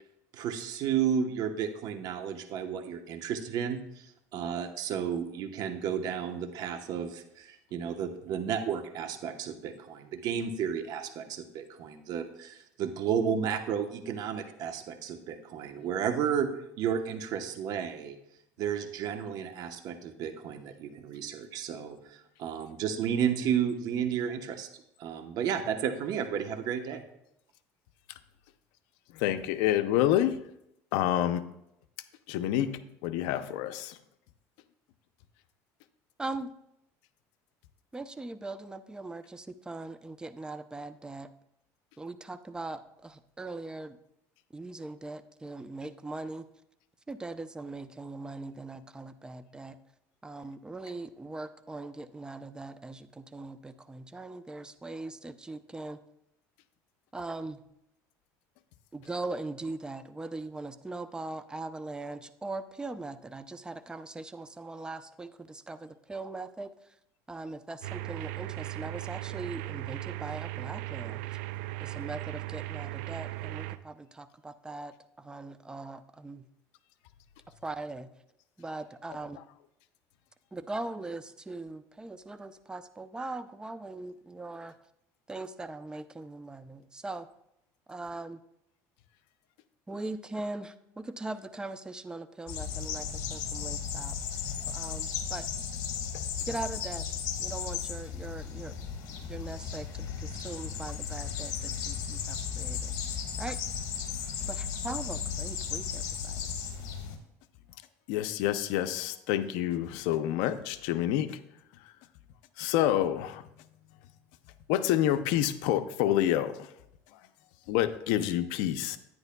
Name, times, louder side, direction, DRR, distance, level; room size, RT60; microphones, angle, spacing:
voice 1, 0.3-16.5 16.8-18.2 18.6-24.7 25.0-27.0, right 8 dB, 60° right, 7 dB, 1.0 m, -32 dB
voice 2, 29.1-30.4 30.9-31.4 32.3-34.0 108.1-111.4 112.6-113.5 114.7-116.7 117.7-119.0, left 12 dB, 80° left, 11 dB, 0.5 m, -28 dB
voice 3, 36.2-36.5 37.9-41.3 42.0-44.0 44.5-46.5 47.1-49.8 50.2-56.0 57.1-57.6 58.9-66.7 67.3-71.4 71.8-76.5 77.6-78.1 78.6-79.4 80.5-84.7 85.3-87.3 87.9-88.4 89.9-94.1 94.7-95.5 96.5-97.1 97.4-98.7 99.2-102.9 103.4-103.6 104.5-106.4, right 2 dB, 10° right, 11 dB, 0.5 m, -40 dB
sound 1, 67.8-73.8, right 18 dB, 90° right, 0.4 m, -37 dB
sound 2, 92.5-107.2, left 7 dB, 65° left, 1.4 m, -35 dB
10.5 x 9.6 x 2.2 m, 0.80 s
supercardioid pair, 110°, 7 cm